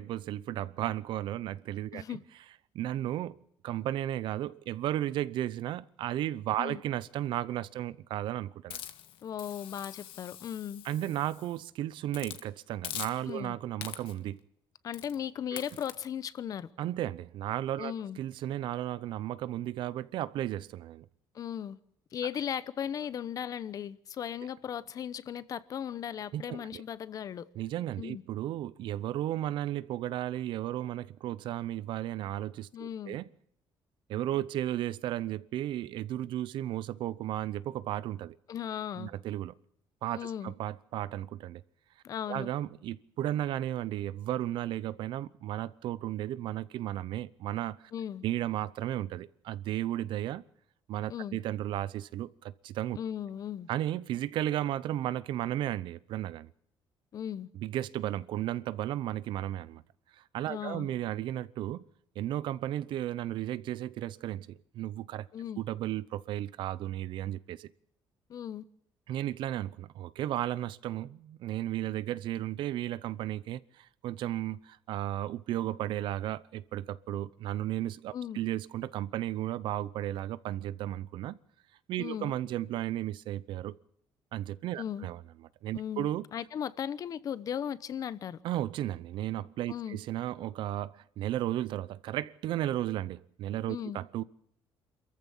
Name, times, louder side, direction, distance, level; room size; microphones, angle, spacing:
voice 1, 0.0-2.2 2.7-8.8 10.8-14.4 15.5-15.6 16.8-21.0 26.3-26.8 27.5-33.3 34.1-38.4 39.0-39.5 40.0-41.6 42.3-47.8 48.2-50.4 50.9-53.0 53.7-56.5 57.5-59.8 60.2-61.8 62.1-65.3 65.6-67.7 69.1-81.4 81.9-83.8 84.3-85.2 85.6-86.2 88.4-94.2, right 13 dB, 70° right, 0.8 m, -34 dB
voice 2, 1.9-2.2 6.6-6.8 9.2-10.8 13.3-13.6 14.8-16.7 17.8-18.2 21.3-21.8 22.1-27.5 28.0-28.2 32.7-33.2 38.5-39.1 40.1-40.5 42.0-42.5 47.9-48.2 51.1-51.4 52.9-53.7 57.1-57.5 60.5-60.9 65.3-65.6 68.3-68.6 78.1-78.4 82.0-82.3 84.8-85.1 85.7-88.4 89.7-90.0 93.7-94.0, left 9 dB, 45° left, 0.9 m, -37 dB
Hiss, 8.7-11.6 12.1-12.4 12.8-13.5 13.8-14.3 14.9-15.2 15.6-16.0, left 12 dB, 90° left, 1.6 m, -43 dB
27.5 x 14.5 x 7.3 m
cardioid pair, 150°, 9 cm